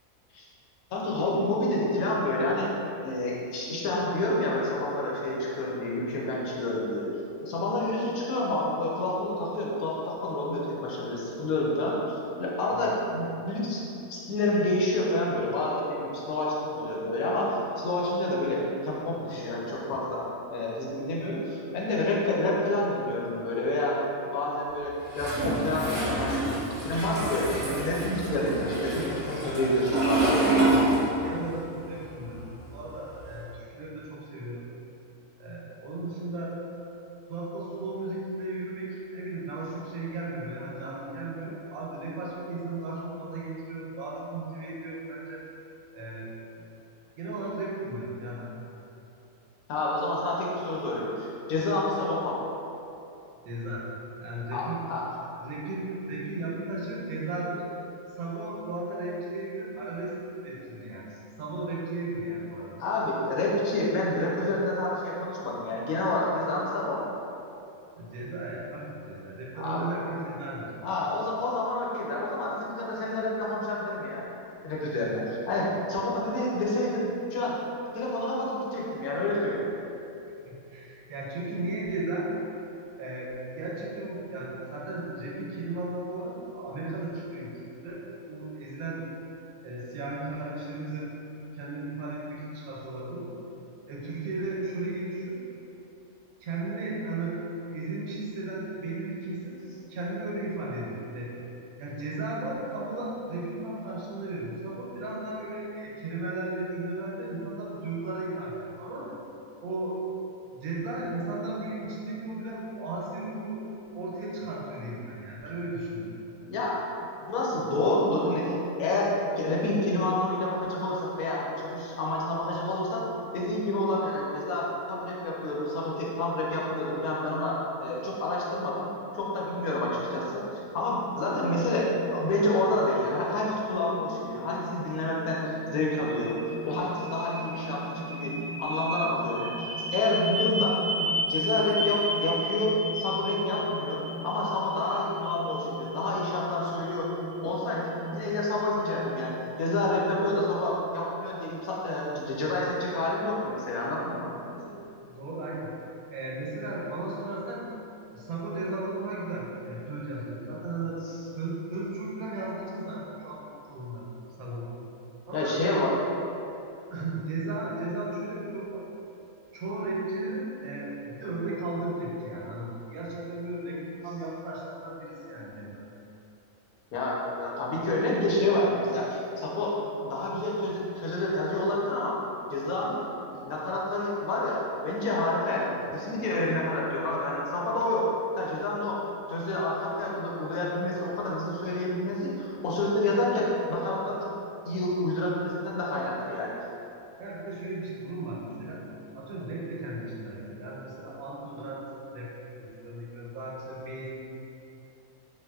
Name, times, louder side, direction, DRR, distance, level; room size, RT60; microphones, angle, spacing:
voice 1, 0.9-2.7 3.0-7.1 7.4-12.0 12.4-13.8 14.1-30.6 49.7-52.4 54.5-55.0 62.8-67.1 69.6-69.9 70.8-74.3 74.6-77.6 77.9-79.7 116.5-116.7 117.3-119.1 119.4-123.0 123.3-128.9 129.1-136.4 136.6-138.3 138.6-147.1 147.4-154.3 165.3-165.9 176.9-182.2 182.5-183.0 183.3-188.1 188.4-189.0 189.3-194.3 194.6-196.7, left 1 dB, 85° left, -4 dB, 1.1 m, -28 dB
Toilet flush, 25.1-31.5 31.8-33.4, right 2 dB, 15° right, 0.3 m, -27 dB
voice 2, 30.4-34.6 35.4-36.6 37.3-45.5 45.9-46.3 47.2-48.5 53.4-53.9 54.2-54.8 55.4-57.7 58.2-61.1 61.4-62.8 68.0-70.7 75.0-75.2 80.4-82.3 83.0-89.1 89.6-91.1 91.5-93.3 93.9-95.4 96.4-97.4 97.7-99.6 99.9-101.5 101.8-109.1 109.6-110.0 110.5-113.7 113.9-116.1 154.2-155.7 156.1-157.7 158.1-164.1 164.4-164.8 165.3-165.8 166.9-168.9 169.5-175.8 197.2-198.8 199.1-201.8 202.1-204.2, right 2 dB, 85° right, -4 dB, 1.1 m, -35 dB
sound 1, 133.9-151.6, left 1 dB, 60° right, 0.7 m, -35 dB
3.3 x 2.5 x 2.3 m, 2.9 s
omnidirectional pair, 1.5 m